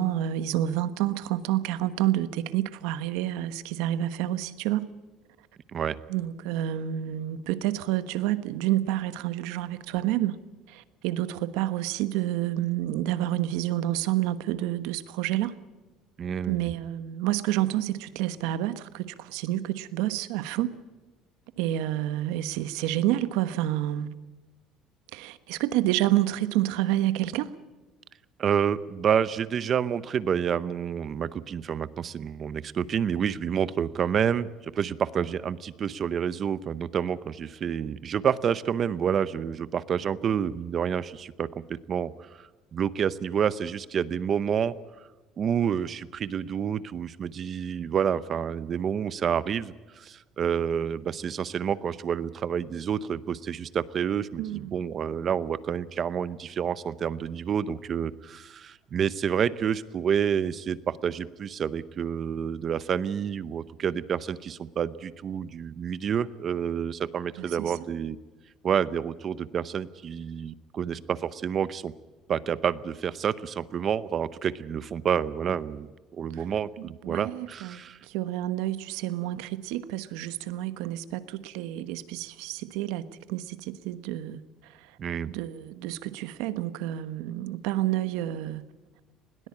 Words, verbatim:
heu, ils ont vingt ans, trente ans, quarante ans de technique pour arriver à ce qu'ils arrivent à faire aussi, tu vois? Ouais. Donc, hem, peut-être, heu, tu vois, d d'une part être indulgent avec toi-même et d'autre part aussi de, mmh, d'avoir une vision d'ensemble un peu de de ce projet-là. Mmh. Mais, heu, moi ce que j'entends, c'est que tu te laisses pas abattre, que tu continues, que tu bosses à fond et heu et c'est c'est génial, quoi. Enfin, est-ce que tu as déjà montré ton travail à quelqu'un? Heu, bah, j'ai déjà montré, bah, il y a mon ma copine, enfin maintenant c'est mon ex-copine, mais oui, je lui montre quand même. Après, j'ai partagé un petit peu sur les réseaux, enfin notamment quand j'ai fait je partage quand même, voilà, je je partage un peu, mine de rien, je ne suis pas complètement bloqué à ce niveau-là. C'est juste qu'il y a des moments où, heu, je suis pris de doute, où je me dis voilà, enfin, des moments où ça arrive. Heu, bah, c'est essentiellement quand je vois le travail des autres posté juste après eux, je me dis: Mmh. «Bon, heu, là, on voit quand même clairement une différence en termes de niveau», donc heu, mais c'est vrai que je pourrais essayer de partager plus avec, heu, de la famille ou en tout cas des personnes qui sont pas du tout du milieu. Heu, ça Bah, permettrait c'est d'avoir ça. des voilà, des retours de personnes qui connaissent pas forcément, qui sont pas capables de faire ça tout simplement. Enfin, en tout cas qui ne le font pas, heu, voilà, heu, pour le moment, qui voilà. Ouais, enfin, qui aurait un œil, tu sais, moins critique parce que justement ils connaissent pas toutes les les spécificités, la technicité de Mmh. de de ce que tu fais donc, hem, pas un œil, heu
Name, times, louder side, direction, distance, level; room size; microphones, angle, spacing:
voice 1, 0.0-4.9 6.1-10.4 10.7-15.6 16.4-20.8 21.6-24.1 25.1-27.5 54.4-54.7 67.6-67.7 77.0-77.8 78.1-84.4 85.3-88.6, right 13 dB, 90° right, 1.2 m, -29 dB
voice 2, 16.2-16.6 28.4-44.8 45.4-68.2 68.6-71.9 72.3-78.0 85.0-85.3, right 8 dB, 35° right, 0.7 m, -29 dB
20.5 x 18.5 x 8.6 m
cardioid pair, 150°, 0 cm